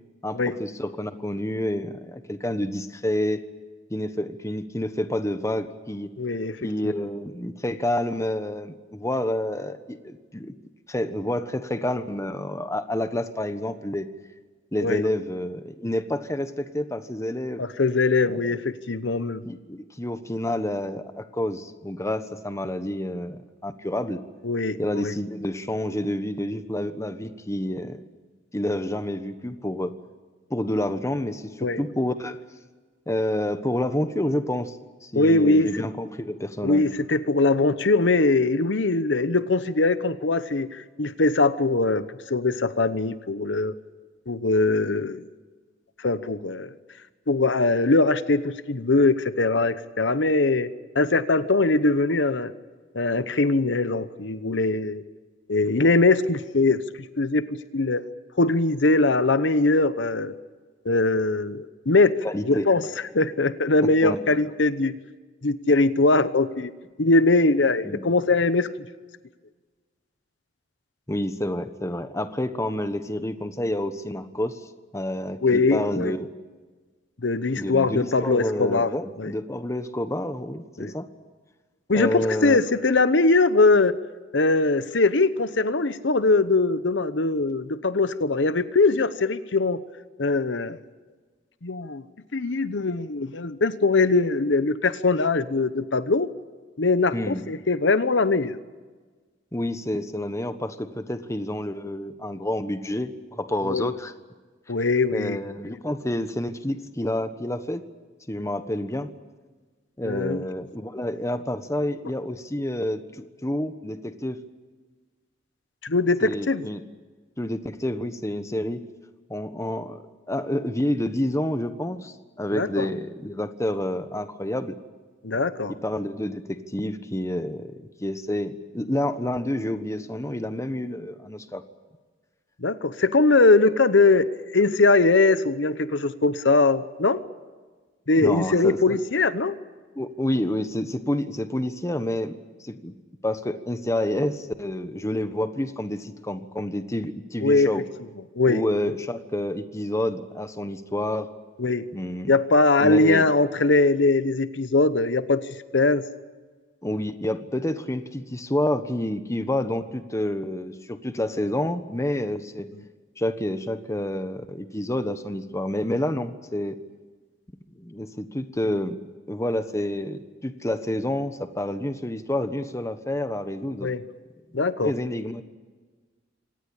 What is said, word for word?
un Oui, professeur qu'on a connu, euh, quelqu'un de discret, qui ne fait, qui, qui ne fait pas de vagues, qui, oui, qui effectivement. euh, est très calme, euh, voire, euh, plus- très, voire très très calme. euh, à, à la classe, par exemple, les, les Oui. élèves, euh, il n'est pas très respecté par ses élèves, Par ses élèves, oui, effectivement. mais- qui, qui au final, euh, à cause ou grâce à sa maladie euh, incurable, Oui, il a oui, décidé de changer de vie, de vivre la, la vie qui, euh, qu'il n'a jamais vécue pour, euh, pour de l'argent, mais c'est surtout oui. pour, euh, pour l'aventure, je pense, Oui, si oui, j'ai c'est- bien compris le oui, personnage. c'était pour l'aventure, mais lui, il, il le considérait comme quoi c'est, il fait ça pour, euh, pour sauver sa famille, pour le, pour, euh, enfin, pour, euh, pour euh, leur acheter tout ce qu'il veut, et cetera, et cetera. Mais à un certain temps, il est devenu un, un criminel. Donc, il voulait, et il aimait ce qu'il fait, ce qu'il faisait, puisqu'il produisait la, la meilleure euh, euh, meth, je Qualité. pense, la meilleure qualité du, du territoire. Donc, il, il aimait, il a, il a commencé à aimer ce qu'il ce qu'il fait. Oui, c'est vrai, c'est vrai. Après, comme les séries comme ça, il y a aussi Narcos, euh, qui Oui, parle oui. de, De, de de, l'histoire de de Pablo l'histoire euh, Escobar. ouais, Oui, de Pablo Escobar, oui, c'est oui. ça. Oui, je pense que Euh, c'est- c'était la meilleure euh, euh, série concernant l'histoire de, de, de, ma- de- de Pablo Escobar. Il y avait plusieurs séries qui ont, euh, qui ont essayé de- d'instaurer le, le- le personnage de, de Pablo, mais Narcos hmm. était vraiment la meilleure. Oui, c'est c'est la meilleure parce que peut-être ils ont le, un grand budget par rapport aux Oui, autres. oui, oui. Euh, je pense que c'est c'est Netflix qui l'a qui l'a fait, si je me rappelle bien. Euh, Euh, voilà. Et à part ça, il y a aussi euh, True True Detective. True C'est Detective. une... True Detective, oui, c'est une série en, en- ah, euh, vieille de dix ans, je pense, avec D'accord, des, des acteurs euh, incroyables qui d'accord. parlent de deux détectives qui, euh, qui essaient. L'un l'un d'eux, j'ai oublié son nom, il a même eu le- un Oscar. D'accord. C'est comme euh, le cas de N C I S ou bien quelque chose comme ça, non? Des- une Non, série ça, ça- policière, non? oui, oui, c'est c'est poli- c'est policière, mais c'est parce que N C I S, euh, je les vois plus comme des sitcoms, comme des T V, T V Oui, shows, effectivement. Oui, où euh, chaque euh, épisode a son histoire. oui. Il n'y Hmm. a pas un lien Mais entre les, les- les épisodes, il n'y a pas de suspense. oui, il y a peut-être une petite histoire qui, qui va dans toute, euh, sur toute la saison, mais euh, c'est, chaque, chaque euh, épisode a son histoire. Mais, mais là, non, c'est, c'est toute, euh, voilà, c'est toute la saison, ça parle d'une seule histoire, d'une seule affaire à résoudre. Oui, Très d'accord. énigmatique.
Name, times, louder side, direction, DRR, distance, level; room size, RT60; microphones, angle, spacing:
voice 1, 0.2-3.4 3.9-6.1 6.6-10.5 10.9-14.1 14.7-17.6 18.2-18.6 19.4-24.2 24.8-28.0 28.5-29.9 30.5-32.4 33.1-36.8 62.2-62.7 64.0-64.2 67.8-68.1 71.1-74.6 74.9-76.3 77.6-81.1 81.9-82.6 97.1-97.4 99.5-104.1 105.1-107.8 108.3-109.1 110.0-114.4 116.2-116.8 117.4-118.8 119.3-124.8 125.8-131.6 138.2-139.0 140.0-142.3 142.6-142.9 143.2-147.8 148.5-151.3 151.9-152.3 152.8-153.2 156.8-162.7 163.2-166.8 167.7-169.0 169.3-173.9 174.8-175.4, left 1 dB, 15° left, 9 dB, 1.2 m, -29 dB
voice 2, 6.2-6.9 14.8-15.0 17.6-19.4 24.4-25.1 31.6-31.8 35.2-35.7 36.6-43.7 44.3-45.2 46.0-46.7 47.3-50.7 50.9-52.5 52.9-55.0 55.5-56.8 57.2-57.4 57.7-58.0 58.4-60.3 60.8-62.1 62.5-62.8 63.1-65.0 65.4-66.7 67.0-68.7 75.4-76.1 77.2-78.9 79.2-79.3 80.8-80.9 81.9-84.0 84.3-89.8 90.2-90.8 91.6-92.0 92.3-96.3 96.8-98.6 103.7-103.9 104.7-105.4 110.0-110.5 115.8-116.6 122.5-122.9 125.2-125.7 132.6-134.3 134.5-137.2 138.1-139.5 147.4-147.7 148.3-148.6 151.6-151.9 152.3-155.5 155.7-156.0 173.8-174.0 174.5-174.9, left 3 dB, 70° left, 13 dB, 0.9 m, -21 dB
26.0 x 18.5 x 8.8 m, 1.4 s
head